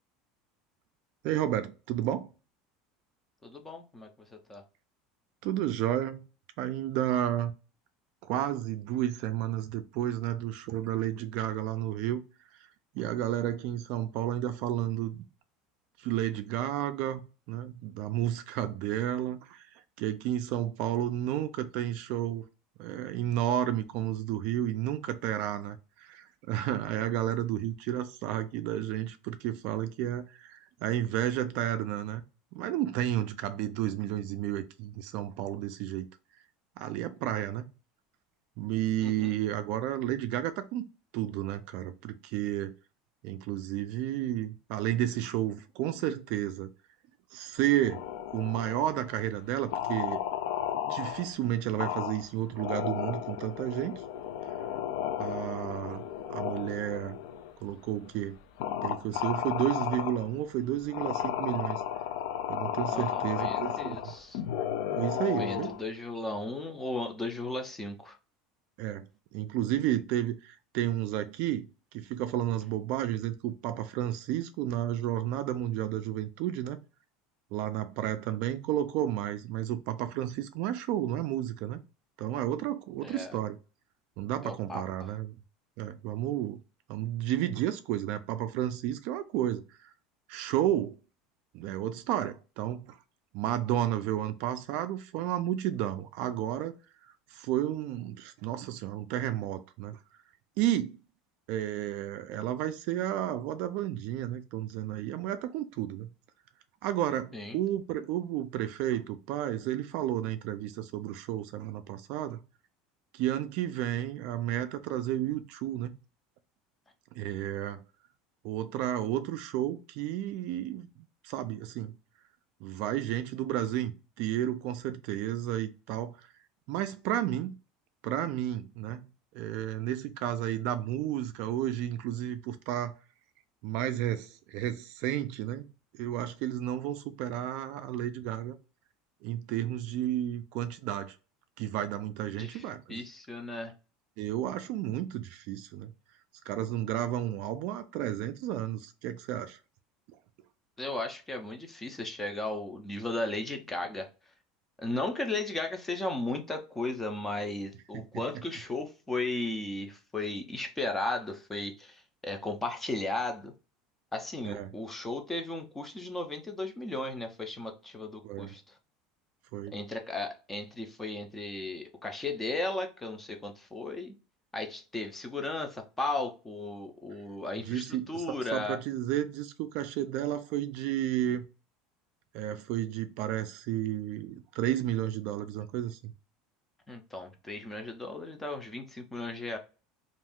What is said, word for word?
Ei, Roberto, tudo bom? Tudo bom? Como é que você tá? Tudo jóia. Ainda quase duas semanas depois, né, do show da Lady Gaga lá no Rio, e a galera aqui em São Paulo ainda falando de Lady Gaga, né, da música dela, que aqui em São Paulo nunca tem show é, enorme como os do Rio e nunca terá, né? Aí a galera do Rio tira sarro aqui da gente porque fala que é a inveja eterna, né? Mas não tem onde caber dois milhões e meio aqui em São Paulo desse jeito. Ali é praia, né? Uhum. E agora Lady Gaga tá com tudo, né, cara? Porque, inclusive, além desse show, com certeza, ser o maior da carreira dela, porque dificilmente ela vai fazer isso em outro lugar do mundo com tanta gente. A, a mulher colocou o quê? Pelo que eu sei, ou foi dois vírgula um ou foi dois vírgula cinco milhões. Eu não tenho certeza Foi para esse entre ano. isso. Foi isso aí, Foi não entre foi? dois vírgula um ou dois vírgula cinco. É. Inclusive, teve, tem uns aqui que fica falando umas bobagens, dizendo que o Papa Francisco, na Jornada Mundial da Juventude, né? Lá na praia também, colocou mais. Mas o Papa Francisco não é show, não é música, né? Então é outra, outra É, história. Não dá é para o comparar, Papa. né? É, vamos, vamos dividir as coisas, né? Papa Francisco é uma coisa. Show é outra história. Então, Madonna veio ano passado, foi uma multidão. Agora foi um, nossa senhora, um terremoto, né? E é, ela vai ser a avó da Wandinha, né? Que estão dizendo aí. A mulher tá com tudo, né? Agora, Sim. o, pre- o prefeito Paes, ele falou na entrevista sobre o show semana passada que ano que vem a meta é trazer o U dois, né? Outra, outro show que, sabe, assim, vai gente do Brasil inteiro, com certeza e tal. Mas pra mim, pra mim, né, é, nesse caso aí da música, hoje, inclusive por estar mais rec- recente, né, eu acho que eles não vão superar a Lady Gaga em termos de quantidade. Que vai dar muita gente, vai, mas Difícil, né? eu acho muito difícil, né? Os caras não gravam um álbum há trezentos anos. O que é que você acha? Eu acho que é muito difícil chegar ao nível da Lady Gaga. Não que a Lady Gaga seja muita coisa, mas o quanto que o show foi foi esperado, foi é, compartilhado. Assim, o, É, o show teve um custo de noventa e dois milhões, né? Foi a estimativa do foi, custo. foi. Entre, a- entre, foi entre o cachê dela, que eu não sei quanto foi. Aí teve segurança, palco, o, a Disse, só, só para te infraestrutura. dizer, disse que o cachê dela foi de, é, foi de, parece, três milhões de dólares, uma coisa assim. Então, três milhões de dólares dá uns vinte e cinco milhões de reais.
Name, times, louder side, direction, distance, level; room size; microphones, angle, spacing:
voice 1, 1.2-2.3 5.4-6.3 6.6-7.5 8.2-12.2 12.9-15.2 16.0-17.2 17.5-19.7 20.0-22.4 22.8-32.2 32.5-36.1 36.8-37.6 38.6-40.8 41.1-42.7 43.2-46.7 47.3-48.0 48.3-50.2 50.9-54.0 55.2-56.0 56.3-57.2 57.6-58.4 58.8-61.8 62.5-64.1 65.0-65.7 68.8-69.1 69.3-71.7 71.9-76.8 77.5-81.8 82.2-83.6 84.2-85.3 85.8-86.6 86.9-89.6 90.3-91.0 91.5-93.0 93.3-96.7 97.3-100.0 100.6-101.0 101.5-106.1 106.8-112.4 113.1-115.9 117.2-117.8 118.4-120.9 121.2-121.9 122.6-126.1 126.7-127.5 128.0-129.1 129.3-132.9 133.6-135.7 135.9-138.6 139.2-141.2 141.6-143.0 144.2-145.9 146.5-149.6 157.9-158.0 164.4-164.7 168.2-168.5 169.5-169.7 177.6-181.5 182.3-186.1, right 12 dB, 50° right, 0.3 m, -32 dB
voice 2, 3.4-4.6 39.0-39.4 62.9-64.4 65.4-68.2 83.0-83.4 84.4-85.1 107.3-107.6 142.4-143.7 150.8-154.1 154.8-163.5 164.1-168.6 169.7-174.1 174.5-178.8 186.9-189.6, left 2 dB, 10° left, 0.4 m, -36 dB
sound 1, 47.6-49.2 49.7-51.3 51.8-52.2 52.5-57.5 58.0-58.1 58.6-60.3 60.9-65.8, left 10 dB, 75° left, 0.4 m, -34 dB
2.5 x 2.3 x 3.5 m
cardioid pair, 170°, 3 cm